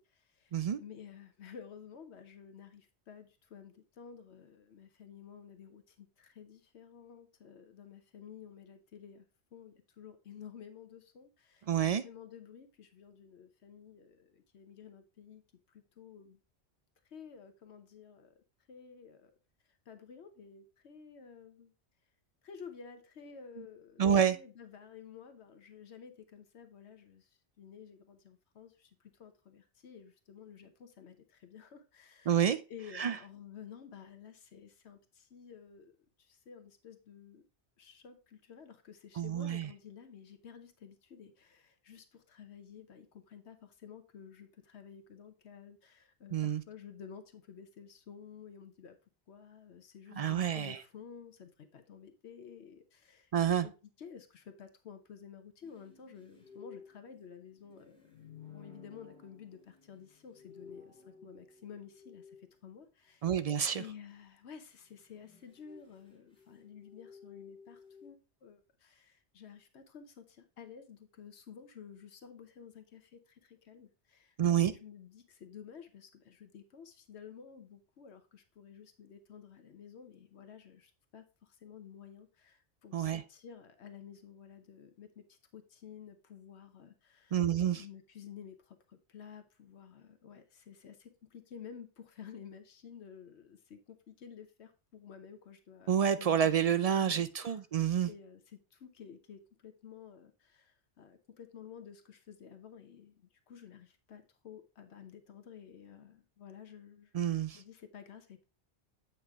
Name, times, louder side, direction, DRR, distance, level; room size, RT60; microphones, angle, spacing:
voice 1, 0.0-9.2 9.5-15.4 15.7-16.4 17.0-19.3 19.7-21.7 22.4-32.4 32.7-35.9 36.2-37.4 37.8-49.0 49.3-53.3 53.6-53.7 54.0-87.4 87.7-97.6 97.9-107.1 107.5-108.4, left 7 dB, 80° left, 8 dB, 1.1 m, -52 dB
voice 2, 11.7-12.0 24.0-24.4 32.3-32.6 32.9-33.2 39.2-39.7 46.3-46.6 50.1-50.8 53.3-53.7 63.2-63.8 74.4-74.7 82.9-83.2 87.3-87.8 95.9-98.1 107.1-107.6, right 9 dB, 60° right, 13 dB, 0.4 m, -28 dB
sound 1, 55.6-62.9 64.8-68.1, left 6 dB, 5° left, 2.1 m, -56 dB
8.2 x 5.4 x 3.4 m, 0.31 s
omnidirectional pair, 1.1 m